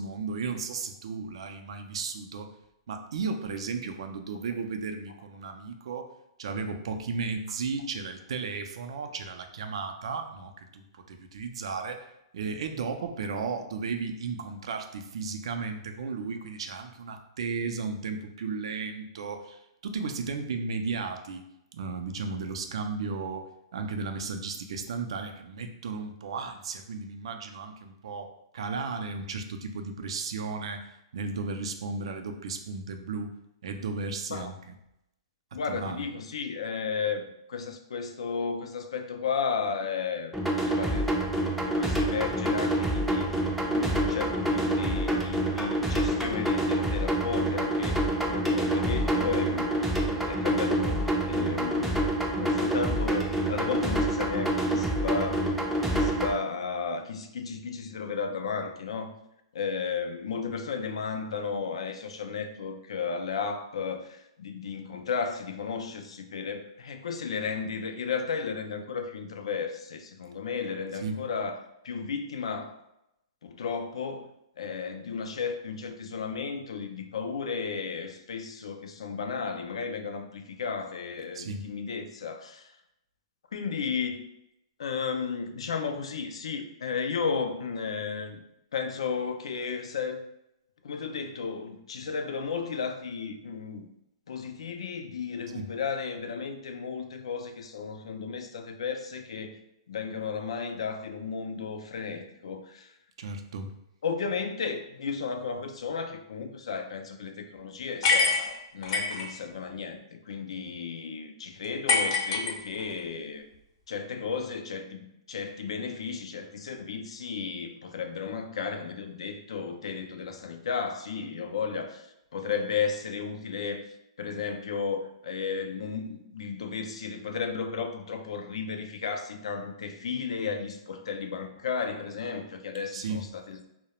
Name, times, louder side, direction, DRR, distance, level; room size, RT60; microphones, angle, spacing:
voice 1, 0.0-2.5 2.9-6.1 6.4-12.1 12.3-21.5 21.7-33.3 33.6-34.8 35.5-36.1 70.9-71.2 81.3-81.6 95.5-95.7 103.2-103.7 132.9-133.3, right 4 dB, 75° right, 6 dB, 0.4 m, -34 dB
voice 2, 35.5-40.3 40.7-41.1 41.7-52.0 52.3-55.5 55.9-59.2 59.5-72.8 73.4-74.3 74.6-82.8 83.5-84.3 84.8-88.4 88.7-90.2 90.8-93.9 94.3-99.6 99.9-102.9 104.0-113.4 113.9-123.9 124.2-133.7, left 5 dB, 90° left, 6 dB, 0.3 m, -34 dB
sound 1, 40.3-56.3, right 1 dB, ahead, 0.3 m, -27 dB
sound 2, 108.0-109.3 111.9-113.0, left 4 dB, 55° left, 0.6 m, -25 dB
2.3 x 2.0 x 2.9 m, 0.82 s
hypercardioid pair, 150°, 3 cm